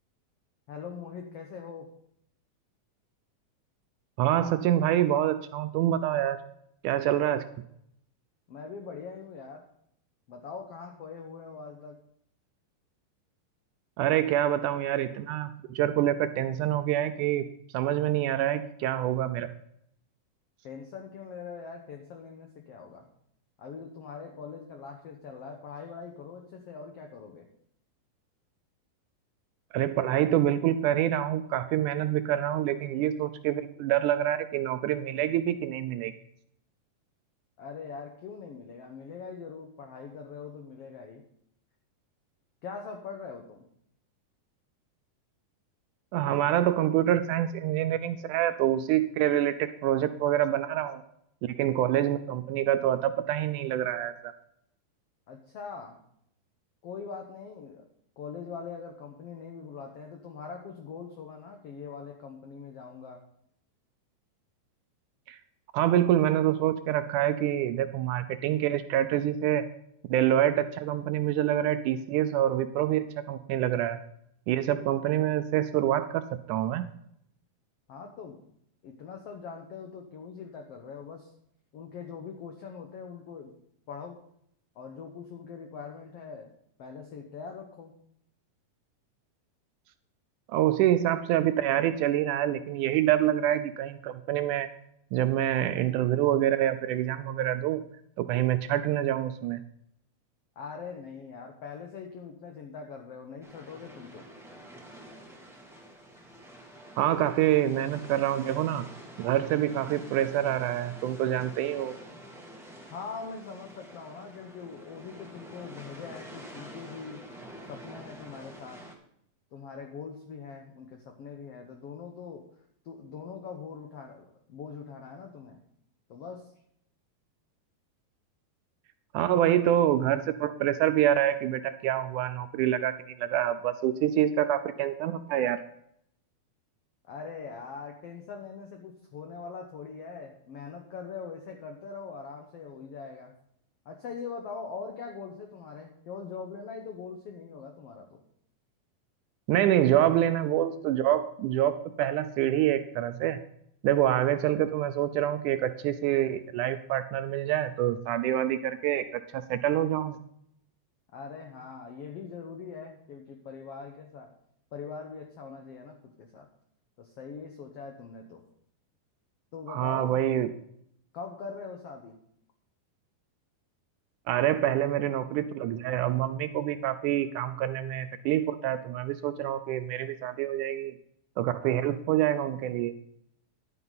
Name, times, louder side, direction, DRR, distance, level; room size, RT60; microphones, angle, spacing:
voice 1, 0.7-1.9 8.5-9.7 10.3-12.0 14.2-14.3 20.6-23.1 23.6-27.5 37.6-41.2 42.6-43.7 55.3-56.0 56.8-57.8 58.2-63.2 77.9-78.5 78.8-81.3 81.7-83.5 83.9-84.2 84.7-86.5 86.8-87.9 100.6-104.3 112.9-117.2 117.7-118.8 119.5-122.5 122.8-125.6 126.1-126.5 137.1-143.4 143.8-148.2 161.1-164.3 164.7-166.5 167.0-168.4 169.5-170.2 171.1-172.2, left 5 dB, 70° left, 3 dB, 1.5 m, -42 dB
voice 2, 4.2-6.4 6.8-7.5 14.0-17.5 17.7-19.5 29.7-36.1 46.1-51.0 51.4-54.3 65.3-65.4 65.7-69.6 70.1-74.0 74.5-76.9 90.5-94.7 95.1-97.8 98.2-99.6 107.0-108.8 109.2-112.0 129.1-135.6 149.5-153.4 153.8-159.1 159.3-160.2 169.7-170.5 174.3-180.9 181.4-183.0, right 12 dB, 80° right, 10 dB, 1.8 m, -26 dB
sound 1, 103.4-119.0, right 1 dB, 5° right, 0.5 m, -47 dB
11.0 x 9.5 x 3.9 m, 0.71 s
omnidirectional pair, 4.1 m